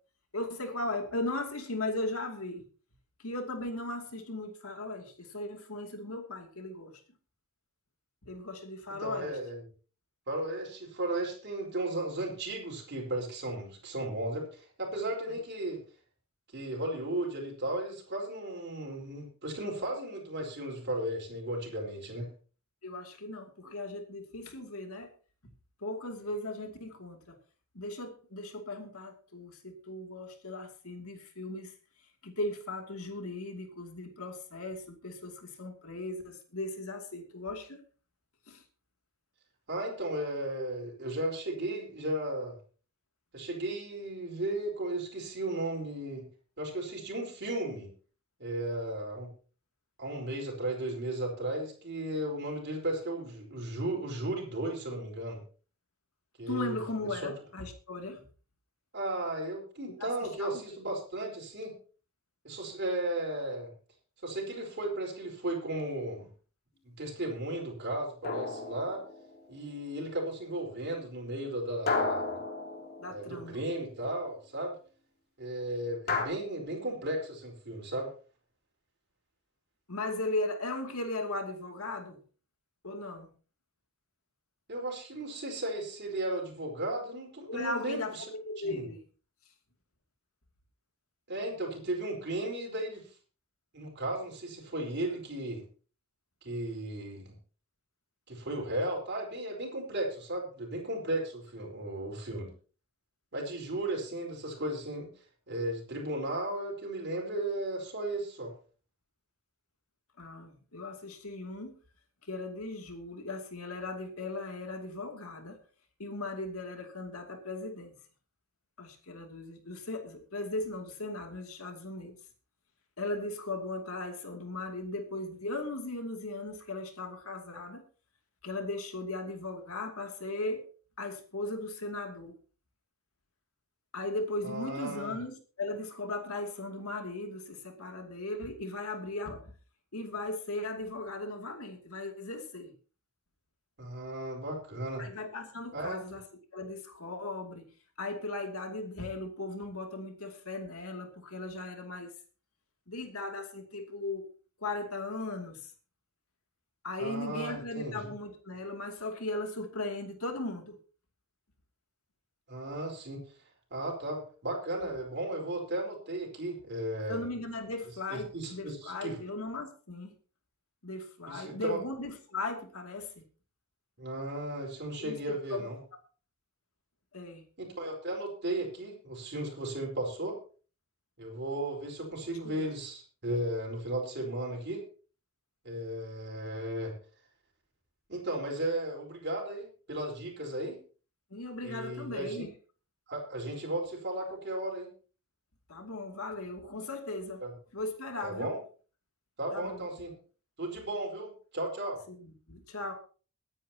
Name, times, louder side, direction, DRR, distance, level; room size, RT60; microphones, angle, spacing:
voice 1, 0.3-2.7 3.2-7.0 8.2-9.3 15.3-15.4 22.8-25.1 25.8-27.4 27.7-31.7 32.2-37.8 38.5-38.6 56.5-58.3 60.0-60.1 60.4-60.6 73.0-73.6 79.9-82.2 82.8-83.3 87.5-89.0 101.6-101.7 110.2-111.8 112.2-115.6 116.0-117.9 118.8-122.1 123.0-127.8 128.4-130.7 131.0-132.4 133.9-139.4 139.9-142.7 145.0-146.2 146.5-147.7 148.0-152.1 152.9-154.3 154.6-155.7 156.8-160.8 167.1-170.1 170.8-173.2 175.0-175.7 177.1-177.4 182.4-182.7 191.3-192.5 195.7-197.4 197.7-198.6 199.5-199.9 202.1-202.9, left 2 dB, 75° left, 5 dB, 2.6 m, -37 dB
voice 2, 9.0-9.6 10.3-15.8 16.5-22.3 39.7-42.6 43.3-46.3 46.6-47.9 48.4-49.3 50.0-55.4 56.4-56.8 57.1-57.3 58.9-61.8 62.4-63.7 64.2-66.3 67.0-69.0 69.5-72.4 73.1-74.7 75.4-78.1 84.7-88.3 88.6-88.8 91.3-93.1 93.7-95.6 96.4-97.3 98.3-102.5 103.3-105.1 105.5-108.5 134.4-135.1 143.8-145.0 145.7-146.0 157.0-158.1 162.5-163.2 163.7-167.2 168.1-169.2 171.3-171.8 174.0-175.8 177.6-180.4 181.2-184.8 185.6-186.9 188.1-190.8 191.6-192.5 193.1-194.9 197.4-197.5 198.2-198.6 199.4-200.1 200.6-202.0, right 1 dB, 50° right, 0 dB, 4.4 m, -35 dB
sound 1, 68.2-69.5 71.9-73.5 76.1-76.3, left 3 dB, 45° left, 3.0 m, -33 dB
22.5 x 9.7 x 2.9 m, 0.37 s
head